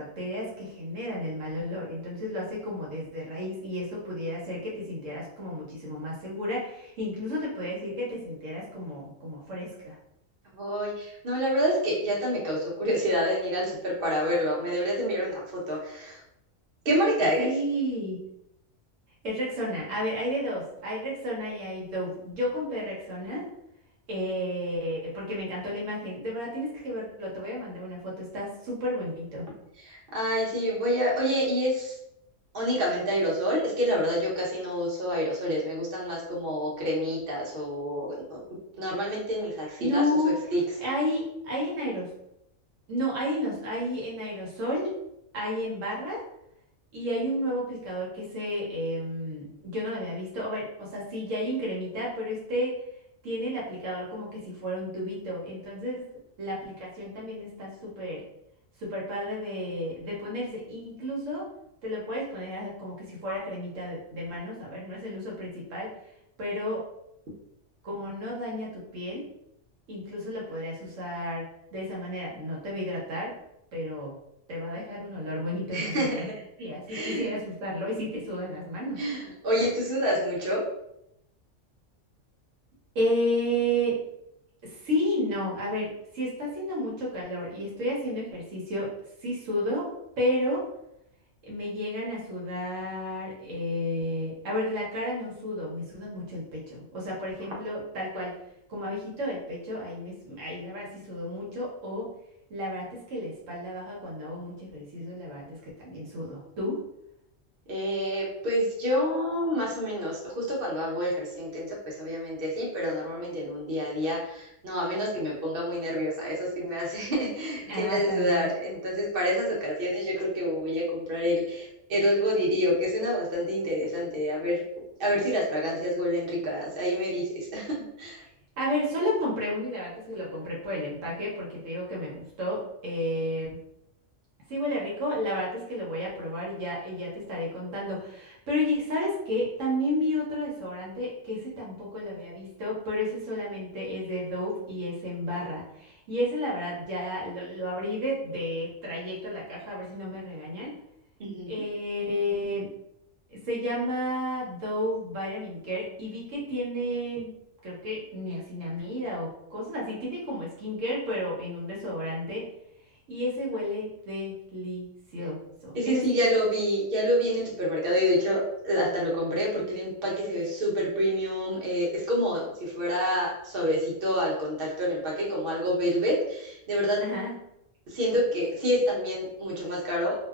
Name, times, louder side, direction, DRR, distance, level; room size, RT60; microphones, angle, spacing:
voice 1, 0.0-10.0 17.4-18.2 19.2-23.4 24.1-29.5 39.8-40.5 40.8-42.1 42.9-44.9 45.3-46.2 46.9-52.8 53.2-56.1 56.4-58.2 58.8-61.5 61.8-65.9 66.4-66.8 67.8-69.2 69.9-73.3 73.7-74.1 74.5-76.3 76.6-79.0 82.9-84.0 84.6-88.9 89.2-89.9 90.2-90.6 91.4-98.3 98.7-102.1 102.5-106.8 117.7-118.5 128.6-133.6 134.5-150.7 151.5-152.7 153.3-157.3 157.6-162.4 163.1-164.9 165.1-166.2 177.0-177.3, equal, 70° right, -3 dB, 1.0 m, -32 dB
voice 2, 10.5-15.4 15.7-16.2 16.8-17.5 29.9-31.9 32.5-38.4 38.8-40.0 40.5-40.6 75.7-76.3 76.9-77.2 79.0-80.6 107.7-124.6 125.0-127.2 127.5-128.2 151.2-151.6 165.7-177.0 177.9-180.1, equal, 50° right, -4 dB, 0.9 m, -27 dB
2.6 x 2.1 x 2.3 m, 0.80 s
omnidirectional pair, 1.4 m